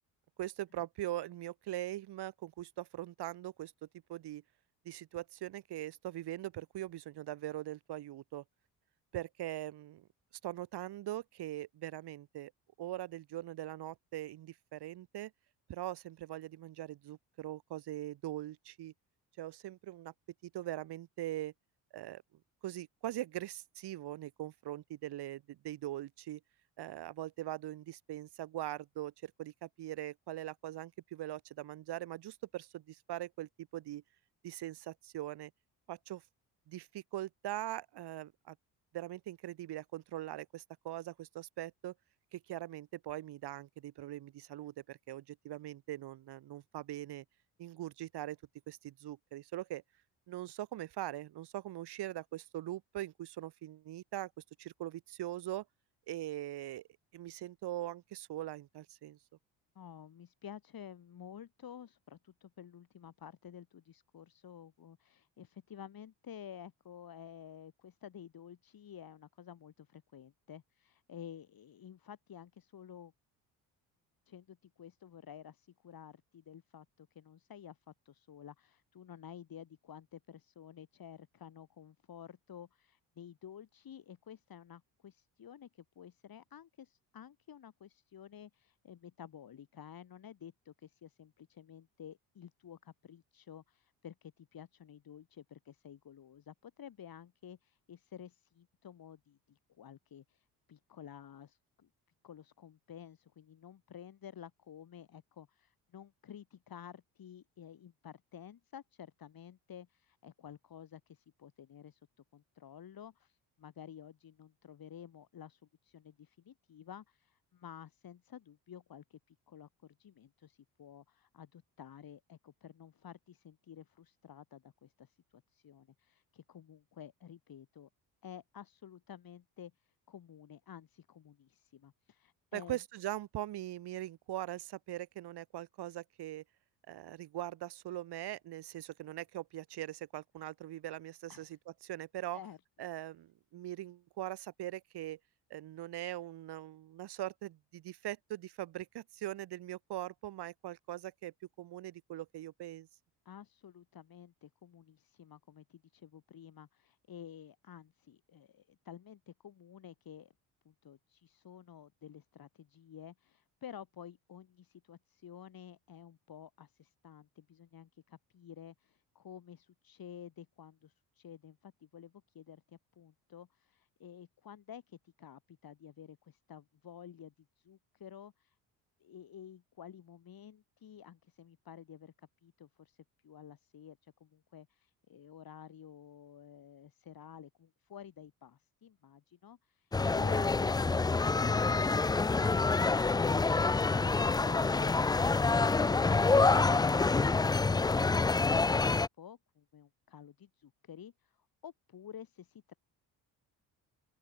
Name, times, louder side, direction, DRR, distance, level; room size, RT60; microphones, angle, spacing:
voice 1, 0.4-3.7 4.1-4.4 4.8-8.4 9.1-10.1 10.4-12.5 12.8-15.3 15.7-18.9 19.4-20.1 20.5-21.5 21.9-22.2 22.6-26.4 26.8-34.0 34.4-35.5 35.9-36.2 36.7-38.6 38.9-41.9 42.3-47.2 47.6-48.4 48.7-49.8 50.3-54.3 54.6-55.6 56.1-56.8 57.1-59.2 132.5-136.4 136.9-141.6 141.8-142.4 142.8-145.2 145.5-152.9, right 14 dB, 70° right, 2.5 m, -41 dB
voice 2, 59.7-73.1 74.3-101.9 102.2-112.0 112.3-127.9 128.2-132.8 141.3-141.5 142.3-142.6 153.2-160.3 160.6-178.6 179.0-195.4 197.1-202.8, left 9 dB, 55° left, 7.8 m, -52 dB
sound 1, 189.9-199.1, left 4 dB, 10° left, 0.3 m, -27 dB
open air
supercardioid pair, 80°, 41 cm